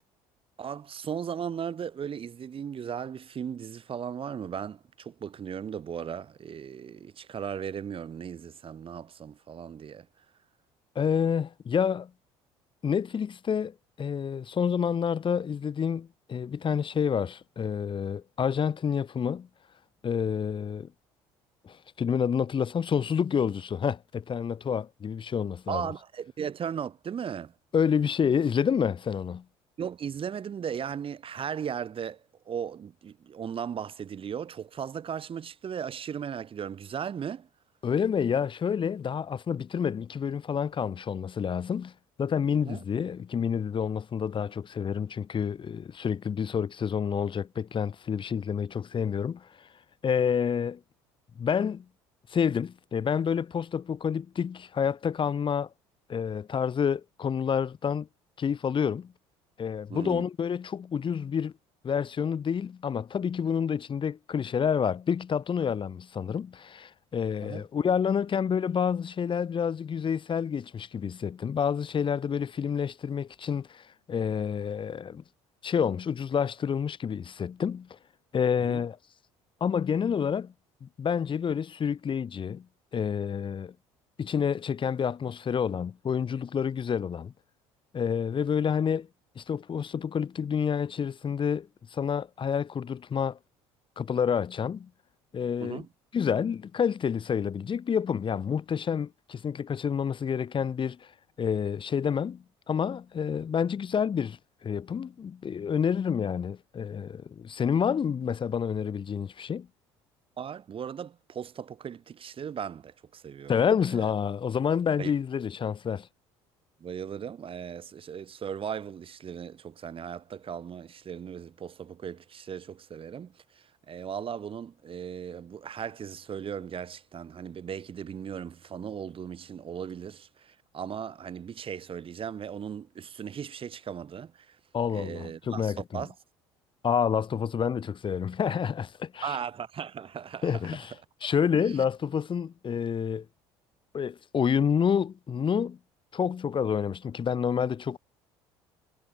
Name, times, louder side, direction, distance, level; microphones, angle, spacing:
voice 1, 0.6-10.1 25.7-27.5 29.8-32.2 32.5-37.5 42.6-42.8 59.9-60.2 67.4-67.6 78.6-78.8 95.6-95.9 110.4-113.7 115.0-115.1 116.8-134.6 134.9-136.1 139.2-140.6 141.5-141.8, right 8 dB, 45° right, 3.4 m, -37 dB
voice 2, 11.0-12.1 12.8-19.5 20.0-20.9 21.6-25.9 27.7-29.4 37.8-41.9 42.2-49.7 50.0-50.8 51.4-51.9 52.3-55.7 56.1-58.1 58.4-59.1 59.6-61.5 61.8-75.2 75.6-77.9 78.3-79.0 79.6-80.5 80.8-82.7 82.9-83.7 84.2-87.3 87.9-89.1 89.4-93.4 94.0-94.9 95.3-95.8 96.1-101.1 101.4-109.7 113.5-116.1 134.7-136.1 136.8-139.4 140.4-140.9 141.2-143.3 143.9-145.8 146.1-148.0, left 7 dB, 40° left, 2.2 m, -28 dB
hypercardioid pair, 70°, 13 cm